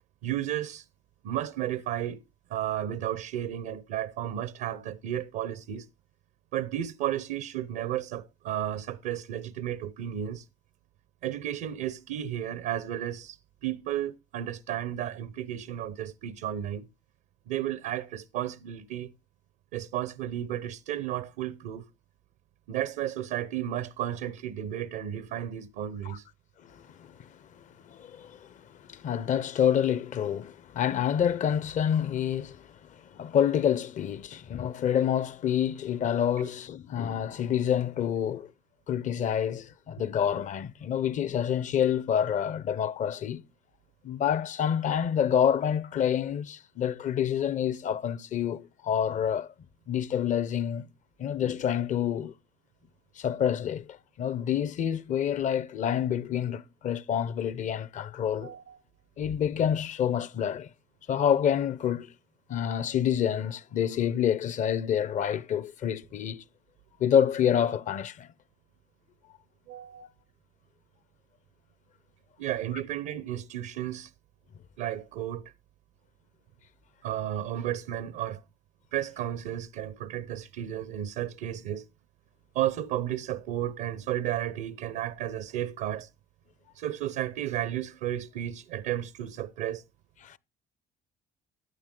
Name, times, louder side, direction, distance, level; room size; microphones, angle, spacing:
voice 1, 0.2-0.8 1.2-2.2 2.5-5.9 6.5-10.5 11.2-16.9 17.5-19.1 19.7-21.8 22.7-26.2 36.4-36.5 58.4-58.8 69.7-70.1 72.4-74.1 74.8-75.5 77.0-78.4 78.9-81.8 82.5-86.1 86.7-89.8, right 12 dB, 90° right, 0.8 m, -33 dB
voice 2, 26.6-27.4 27.8-38.5 38.9-43.4 44.0-49.5 49.9-50.9 51.2-52.3 53.2-58.5 59.2-60.7 61.1-62.1 62.5-66.4 67.0-68.3 90.2-90.4, left 9 dB, 55° left, 0.8 m, -28 dB
14.0 x 8.9 x 3.8 m
supercardioid pair, 85°, 15 cm